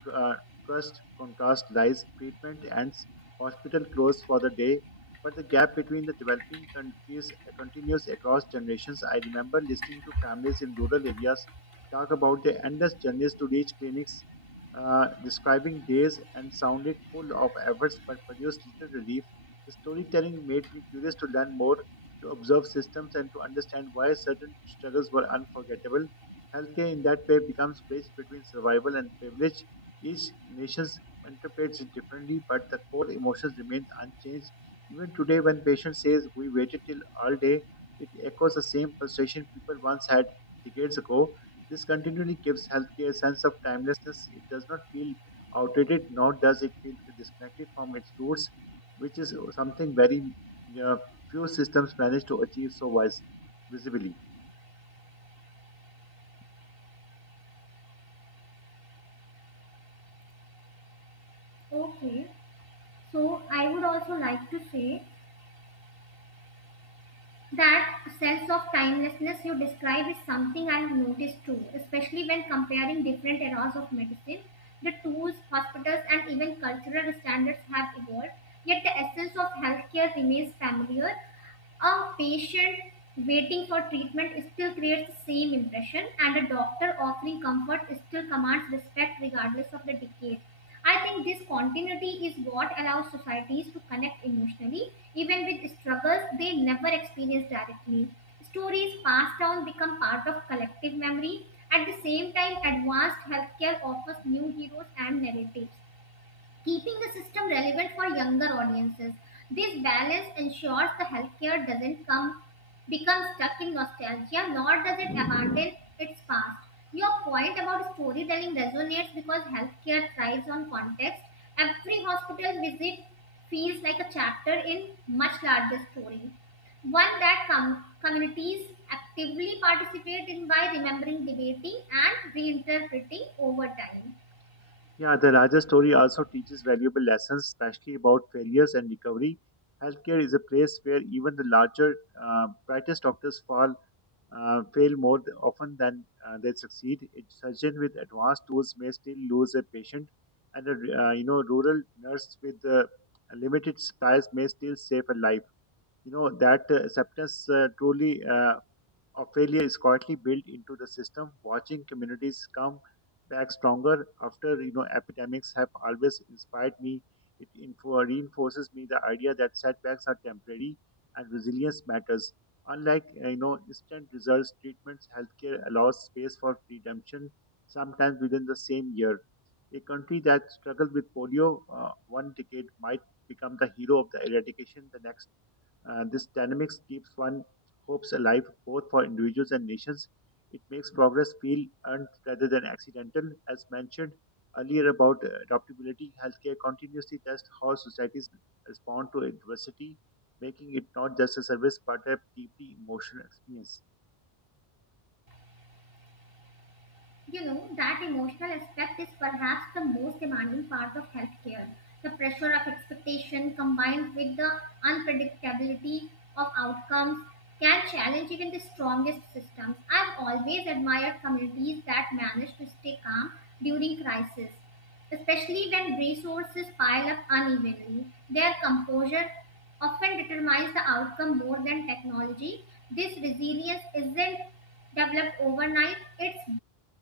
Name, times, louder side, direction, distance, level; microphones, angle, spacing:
voice 1, 0.0-3.0 3.4-4.8 5.2-11.4 11.9-14.2 14.7-19.2 19.9-20.6 20.9-21.8 22.2-24.5 24.8-26.1 26.5-29.7 30.0-31.0 31.2-34.5 34.9-37.6 38.1-40.4 40.8-41.4 41.7-45.1 45.5-47.5 47.8-48.5 49.0-50.3 50.7-53.2 53.7-54.1 115.1-115.6 135.0-139.4 139.8-143.8 144.3-147.0 147.4-150.1 150.5-152.9 153.3-155.4 156.1-158.6 159.1-162.8 163.3-166.2 166.5-167.0 167.6-170.7 171.1-172.3 172.7-177.3 177.7-179.2 179.7-183.0 183.4-184.4 185.0-185.1 185.8-187.4 187.9-190.1 190.7-194.1 194.5-198.3 198.7-199.9 200.4-203.2 203.5-203.8, equal, 15° left, 0.7 m, -28 dB
voice 2, 10.1-10.6 14.3-14.9 17.3-17.4 18.5-18.8 19.3-19.5 19.9-20.1 28.3-28.4 30.4-30.5 34.6-34.8 45.3-45.5 48.1-48.3 61.7-62.3 63.1-65.2 67.5-74.5 74.8-78.4 78.6-90.4 90.7-98.1 98.5-105.8 106.6-112.4 112.9-116.7 116.9-121.3 121.6-123.1 123.5-126.4 126.8-134.2 207.3-217.3 217.6-224.6 225.1-229.4 229.8-234.5 234.9-236.6, right 1 dB, 65° right, 6.1 m, -29 dB
omnidirectional pair, 1.0 m